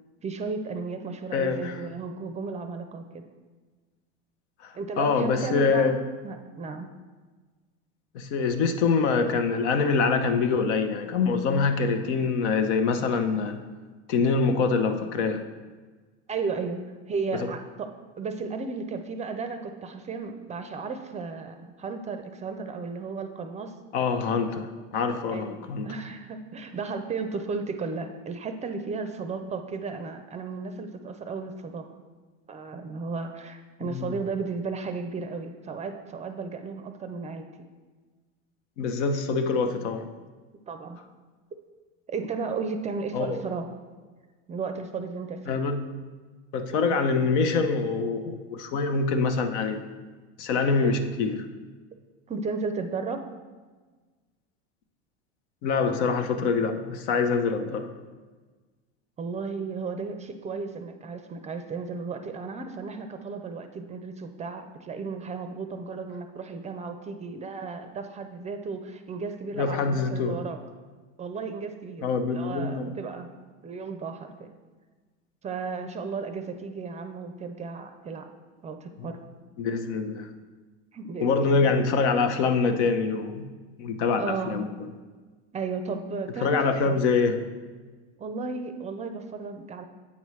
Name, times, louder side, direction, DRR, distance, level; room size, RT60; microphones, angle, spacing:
voice 1, 0.2-3.2 4.7-5.9 6.2-6.9 16.3-23.7 25.3-25.5 25.8-31.9 32.5-37.5 40.7-41.0 42.1-43.7 44.5-45.6 50.8-50.9 52.3-53.2 59.2-70.6 71.2-72.1 72.3-73.3 73.6-74.5 75.4-78.3 78.6-79.2 80.9-81.7 84.2-84.6 85.5-87.0 88.2-89.8, right 4 dB, 20° right, 7 dB, 0.5 m, -34 dB
voice 2, 1.3-1.7 4.6-6.0 8.1-13.6 14.1-15.4 23.9-25.9 33.8-34.1 38.8-40.1 43.1-43.4 45.5-45.8 46.5-49.8 50.4-51.4 55.6-57.9 69.6-70.4 72.0-72.9 79.0-79.1 79.6-80.3 81.2-83.5 83.8-84.7 86.4-87.4, left 4 dB, 80° left, 7 dB, 0.8 m, -25 dB
8.4 x 5.3 x 3.2 m, 1.4 s
supercardioid pair, 110°, 33 cm